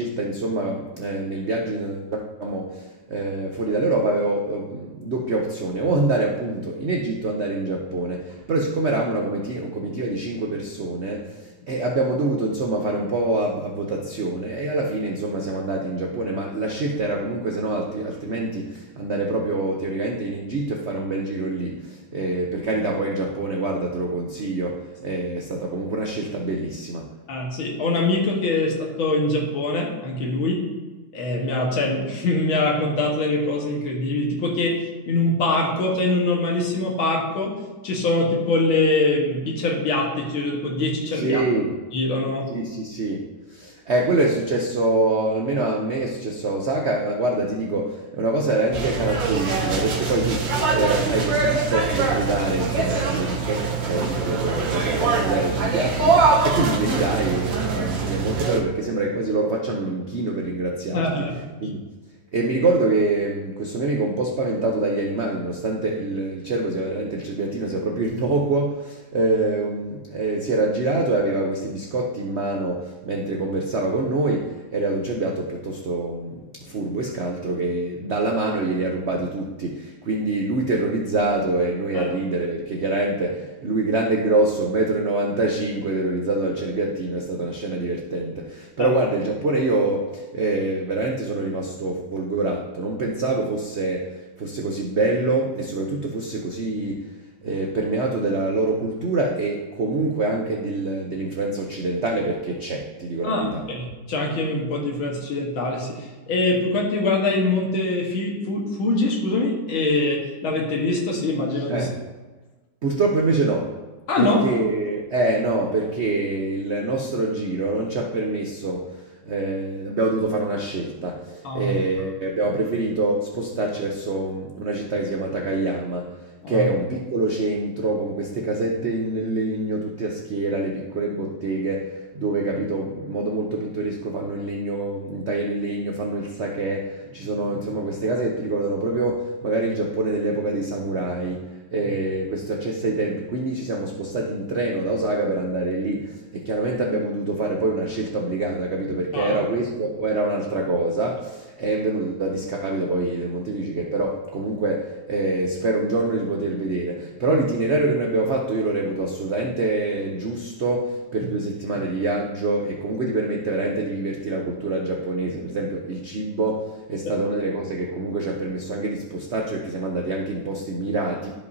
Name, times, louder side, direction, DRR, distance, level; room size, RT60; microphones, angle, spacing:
voice 1, 0.0-27.1 41.1-41.7 42.5-61.3 61.6-61.8 62.3-97.1 97.4-103.6 111.7-111.9 112.8-113.7 114.2-171.3, right 2 dB, 85° right, 0 dB, 0.5 m, -25 dB
voice 2, 27.3-30.6 31.1-34.8 35.1-37.5 37.8-41.4 41.9-42.5 60.9-61.4 81.9-82.1 88.8-89.0 103.2-111.9 114.1-114.4 121.4-121.8 126.4-126.7 149.1-149.4, left 2 dB, 80° left, -1 dB, 2.2 m, -23 dB
sound 1, 48.7-58.6, right 4 dB, 70° right, 1.7 m, -23 dB
12.5 x 5.3 x 2.7 m, 1.2 s
omnidirectional pair, 2.2 m